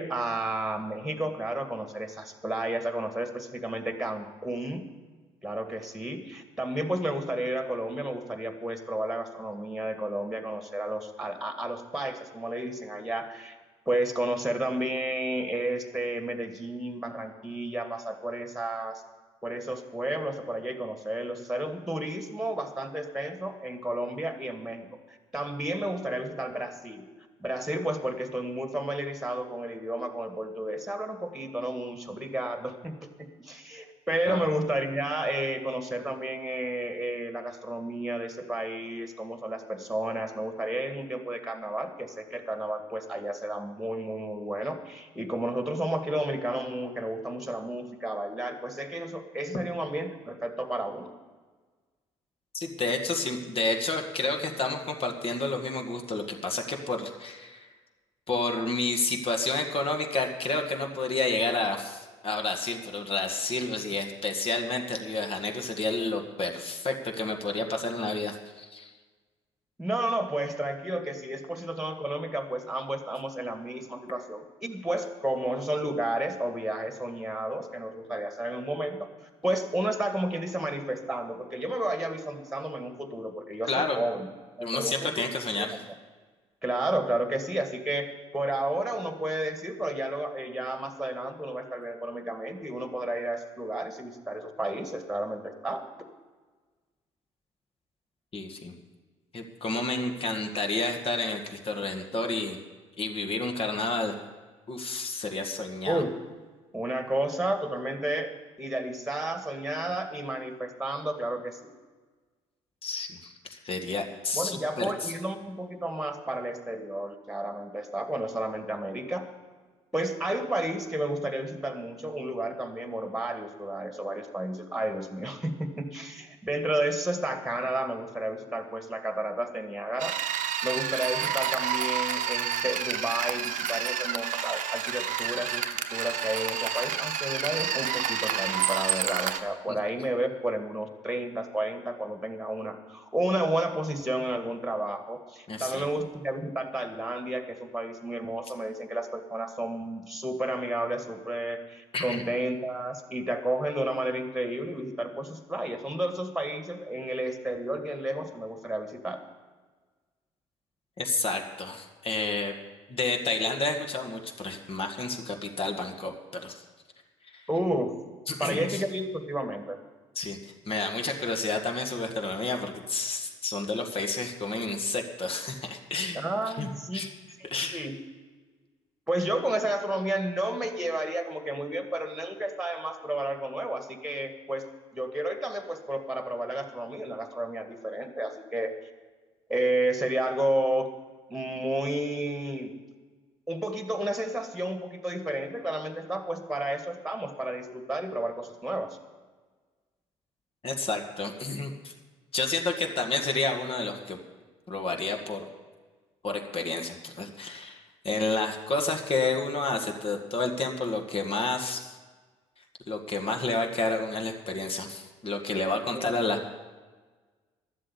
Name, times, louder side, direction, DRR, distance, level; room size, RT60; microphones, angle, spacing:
voice 1, 0.0-4.8 5.4-13.6 13.9-19.0 19.4-27.1 27.4-51.1 69.8-84.3 84.6-85.2 85.6-85.8 86.6-95.8 105.9-106.1 106.7-108.3 108.6-111.6 114.3-119.3 119.9-130.2 130.6-135.6 135.9-159.2 167.5-167.9 168.4-169.8 176.1-177.1 177.4-177.9 179.1-188.7 189.5-190.9 191.3-192.7 193.5-199.0 215.9-216.1, right 1 dB, 5° right, 6 dB, 1.9 m, -32 dB
voice 2, 52.5-57.7 58.3-68.9 83.7-84.0 84.6-85.8 98.3-98.7 99.3-102.6 103.0-104.2 104.7-106.0 112.8-115.1 145.5-145.8 151.9-152.2 161.0-162.5 162.9-166.6 167.2-167.5 168.3-168.8 170.2-170.4 170.7-177.1 177.5-177.8 200.6-201.9 202.3-204.2 204.7-205.5 206.2-212.0 212.9-216.5, left 3 dB, 45° left, 5 dB, 1.8 m, -30 dB
sound 1, 130.0-139.4, right 9 dB, 65° right, 0.9 m, -29 dB
12.5 x 7.6 x 8.3 m, 1.4 s
hypercardioid pair, 60°, 14 cm